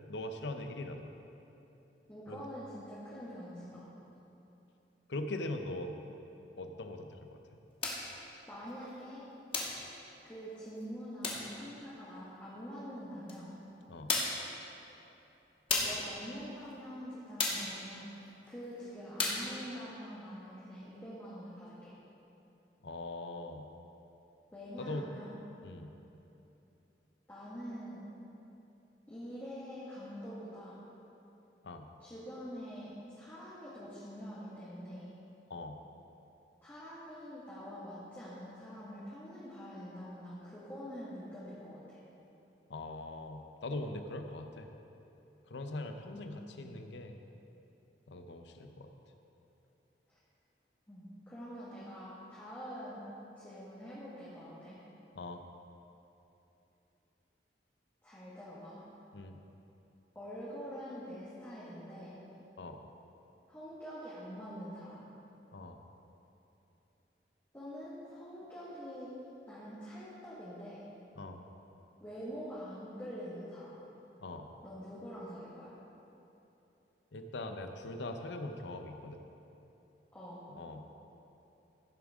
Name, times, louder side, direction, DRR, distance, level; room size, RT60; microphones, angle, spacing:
voice 1, 0.1-1.1 2.3-2.4 5.1-6.0 6.6-7.6 13.9-14.1 22.8-23.7 24.8-25.1 25.6-25.9 31.6-31.9 35.5-35.8 42.7-44.7 45.5-47.2 48.1-48.9 55.1-55.4 59.1-59.4 62.6-62.8 65.5-65.8 71.2-71.4 74.2-74.5 77.1-79.2 80.6-80.9, left 2 dB, 85° left, 6 dB, 0.7 m, -41 dB
voice 2, 2.1-3.9 8.5-9.3 10.2-13.5 15.8-18.1 18.5-21.9 24.5-25.4 27.3-28.0 29.1-30.8 32.0-35.1 36.6-42.0 46.1-46.8 50.1-50.2 50.9-53.0 53.3-54.8 58.0-58.8 60.1-62.2 63.5-65.0 67.5-69.1 69.5-70.9 72.0-73.7 74.6-75.7 80.1-80.5, equal, 15° left, -10 dB, 1.6 m, -45 dB
sound 1, 7.8-8.1 9.5-9.8 11.2-11.5 13.3-13.4 14.1-14.5 15.7-16.1 17.4-17.7 19.2-19.5, left 3 dB, 30° left, 1.3 m, -33 dB
15.5 x 7.2 x 3.7 m, 3.0 s
head